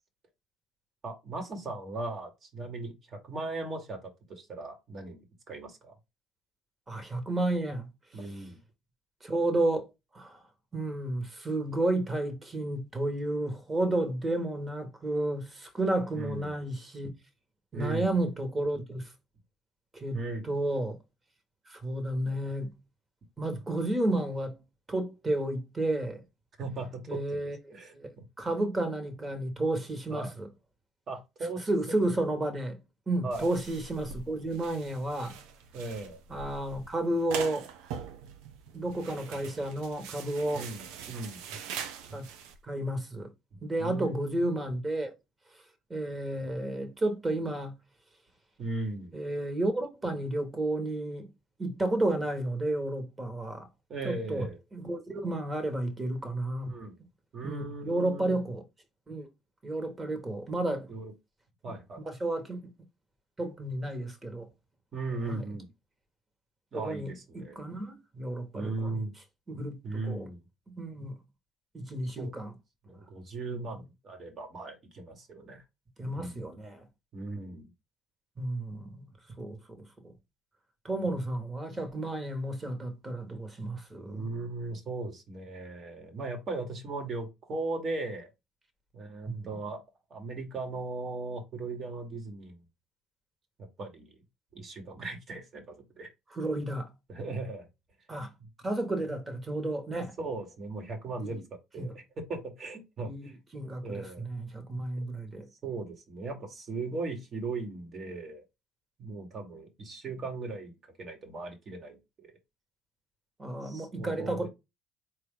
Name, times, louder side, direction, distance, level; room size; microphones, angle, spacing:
voice 1, 1.0-5.9 8.1-8.6 16.1-16.5 17.7-18.1 20.1-20.5 26.6-27.4 27.7-28.2 30.1-30.3 31.1-31.7 32.2-32.3 33.2-33.5 35.7-36.2 40.5-41.4 42.1-42.2 43.5-44.4 48.6-49.2 53.9-54.6 56.6-57.0 57.3-58.4 60.9-61.1 61.6-62.0 64.9-65.7 66.7-67.6 68.5-69.1 69.8-70.4 72.2-72.4 72.8-75.6 76.1-76.5 77.1-77.7 83.9-88.3 88.9-89.8 90.1-92.6 93.6-94.2 94.5-96.1 97.1-97.7 98.4-98.5 99.9-101.4 101.7-103.3 103.8-104.2 104.9-105.0 105.6-108.4 109.0-112.3 113.6-114.5, right 3 dB, 45° right, 1.7 m, -38 dB
voice 2, 6.9-7.9 9.2-9.9 10.1-10.5 10.7-17.1 17.7-19.1 19.9-21.0 21.7-22.7 23.4-24.6 24.9-26.2 27.1-27.6 27.9-28.1 28.4-30.5 31.7-32.8 33.1-35.4 36.3-37.7 38.7-40.7 42.1-42.3 42.6-43.3 43.6-45.1 45.5-45.6 45.9-47.8 49.1-51.3 51.6-53.7 54.0-56.8 57.4-58.6 59.1-59.3 59.6-60.9 61.7-61.8 62.0-62.7 63.4-64.5 65.2-65.5 66.7-69.0 69.5-70.3 70.7-71.2 71.7-72.5 76.0-76.9 78.4-79.1 79.4-80.1 80.8-84.3 89.3-89.5 96.3-96.9 98.1-98.3 98.6-100.1 101.2-101.4 101.8-102.0 103.0-105.5 113.4-114.5, right 1 dB, 25° right, 1.6 m, -32 dB
sound 1, 33.3-42.6, right 7 dB, 80° right, 0.7 m, -43 dB
4.4 x 2.8 x 3.7 m
supercardioid pair, 80°, 0 cm